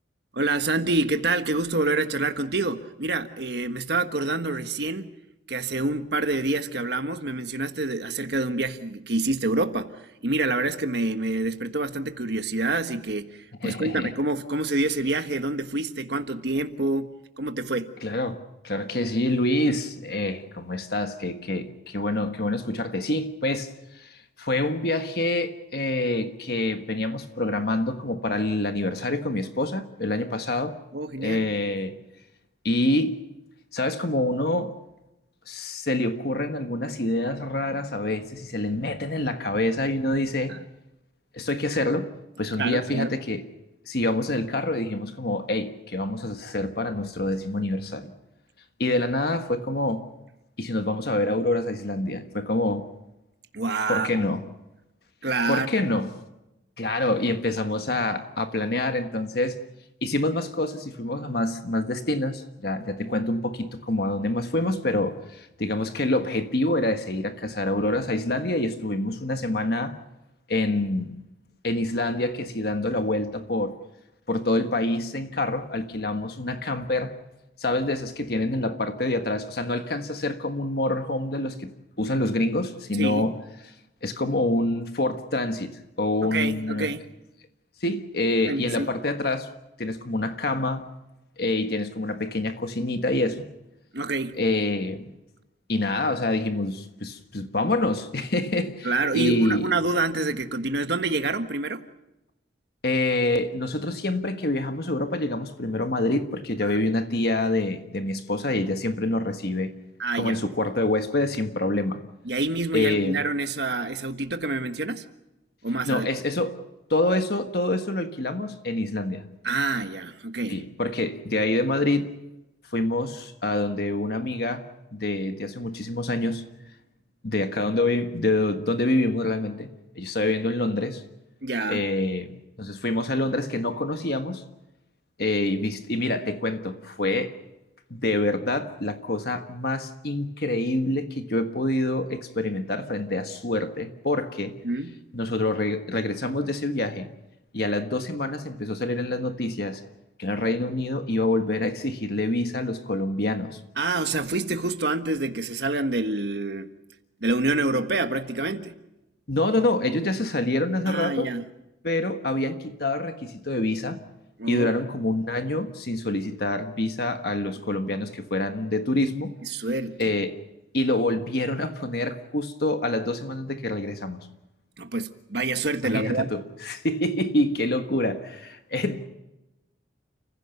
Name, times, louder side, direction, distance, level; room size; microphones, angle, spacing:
voice 1, 0.3-5.1 5.5-9.9 10.2-17.9 30.9-31.4 40.5-40.6 42.6-43.1 53.5-54.3 55.2-55.7 83.0-83.3 86.2-87.0 88.5-88.9 93.9-94.4 98.8-101.8 106.6-106.7 110.0-110.4 112.2-115.1 115.6-116.1 119.4-120.6 131.4-131.8 144.6-144.9 153.8-156.7 157.2-158.7 160.9-161.4 164.4-164.7 169.5-170.1 174.8-176.3, right 2 dB, 65° right, 1.5 m, -27 dB
voice 2, 13.6-14.1 18.0-18.4 18.6-30.7 31.2-31.9 32.6-33.2 33.7-34.7 35.5-40.5 41.3-42.1 42.4-43.4 43.9-48.1 48.8-50.0 50.6-52.9 53.9-54.4 55.5-56.1 56.8-59.6 60.0-70.0 70.5-71.2 71.6-73.8 74.3-77.1 77.6-81.7 82.0-83.3 84.0-86.9 87.8-89.5 89.8-90.8 91.4-93.5 94.3-95.1 95.7-99.7 102.8-109.7 110.1-112.0 112.7-113.2 115.8-116.6 116.9-119.2 120.5-122.1 122.7-124.6 124.9-126.4 127.2-129.7 129.9-131.0 131.7-134.4 135.2-137.3 137.9-144.5 145.1-147.1 147.5-149.8 150.2-153.6 159.3-161.3 161.8-164.0 164.5-169.3 170.0-170.4 170.7-174.2 175.9-179.0, left 2 dB, 55° left, 1.4 m, -26 dB
30.0 x 16.0 x 6.9 m
head